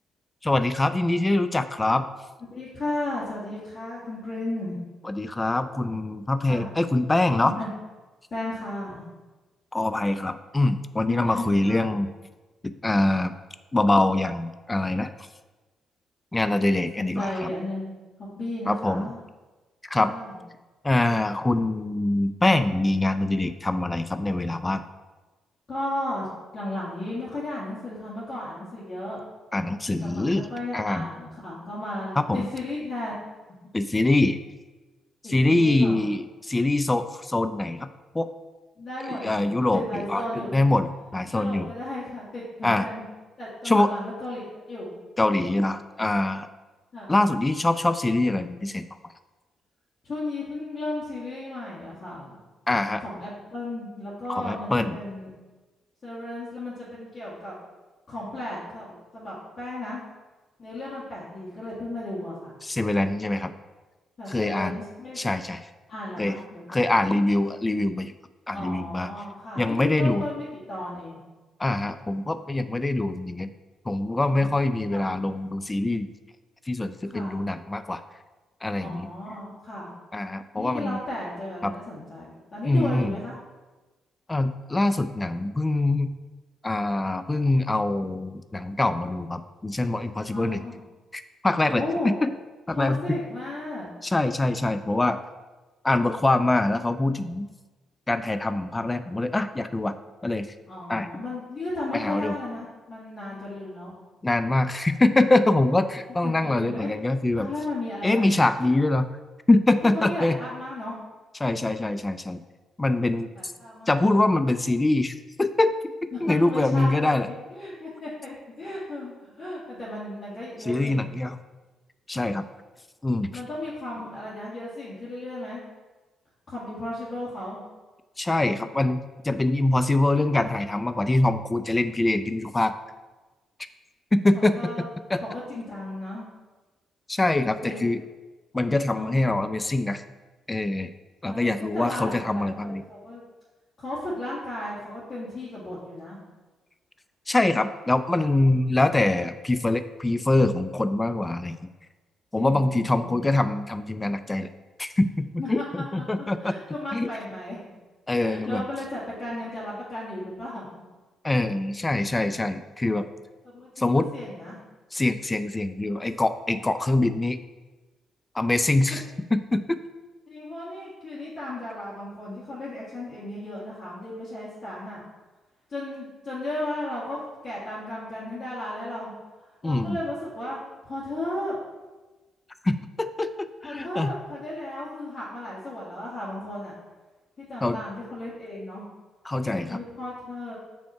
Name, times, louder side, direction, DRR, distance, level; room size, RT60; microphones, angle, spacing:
voice 1, 0.4-2.1 5.0-7.5 9.7-12.1 12.6-13.3 13.7-15.3 16.3-17.5 18.7-19.1 19.8-20.1 20.8-24.8 29.5-30.5 30.7-31.1 32.2-32.5 33.7-34.4 35.3-37.9 38.1-38.3 39.0-40.2 40.5-41.7 42.6-42.9 43.6-43.9 45.2-46.5 47.1-49.1 52.7-53.0 54.3-55.0 62.6-63.5 64.3-64.8 65.2-65.7 66.2-66.3 66.7-68.1 68.5-69.1 69.6-70.2 71.6-73.5 73.9-76.1 76.7-78.0 78.6-79.1 80.1-81.0 81.6-81.7 82.6-83.2 84.3-86.1 86.6-90.6 91.1-92.3 92.7-93.2 94.0-95.2 95.8-97.5 98.1-100.0 100.2-100.5 100.9-101.1 101.9-102.3 104.2-107.5 108.0-109.1 109.5-110.4 111.4-112.4 112.8-113.5 113.9-117.3 120.7-121.4 122.1-122.5 123.0-123.3 128.2-132.7 134.1-134.9 135.1-135.2 137.1-138.0 138.5-140.0 140.5-140.9 141.2-142.8 147.3-151.6 152.3-154.5 154.8-155.6 155.9-156.5 156.9-157.1 158.1-158.6 161.2-163.1 163.8-164.1 164.9-167.4 168.3-169.0 169.3-169.8 179.6-180.0 182.6-184.1 187.6-187.8 189.3-189.8, left 2 dB, 20° left, 11 dB, 0.3 m, -24 dB
voice 2, 2.5-4.8 6.5-6.7 7.4-7.7 8.3-9.0 11.1-12.0 17.0-19.2 20.0-20.4 25.7-26.3 26.5-29.2 30.0-33.1 35.2-36.0 38.8-40.6 41.3-43.1 43.4-44.9 46.9-47.2 50.0-52.4 53.0-55.3 56.0-57.5 58.1-60.0 60.6-62.6 64.2-65.2 65.9-67.1 68.5-71.2 74.9-75.1 77.0-77.4 78.8-79.9 80.5-83.4 90.3-90.8 91.7-92.1 92.8-93.9 100.7-103.9 106.2-107.0 107.3-108.3 108.6-108.7 109.9-111.0 113.3-114.1 116.1-121.1 123.3-125.6 126.5-127.6 134.3-134.9 135.2-136.3 137.6-137.9 138.9-139.1 141.2-143.2 143.8-146.2 152.3-153.3 155.4-157.7 158.2-160.7 163.4-164.6 168.9-169.0 170.3-175.0 175.7-181.6 183.6-186.8 187.4-188.8 189.7-190.5, left 1 dB, 45° left, -9 dB, 1.9 m, -35 dB
5.1 x 3.5 x 5.5 m, 1.2 s
hypercardioid pair, 45°, 0 cm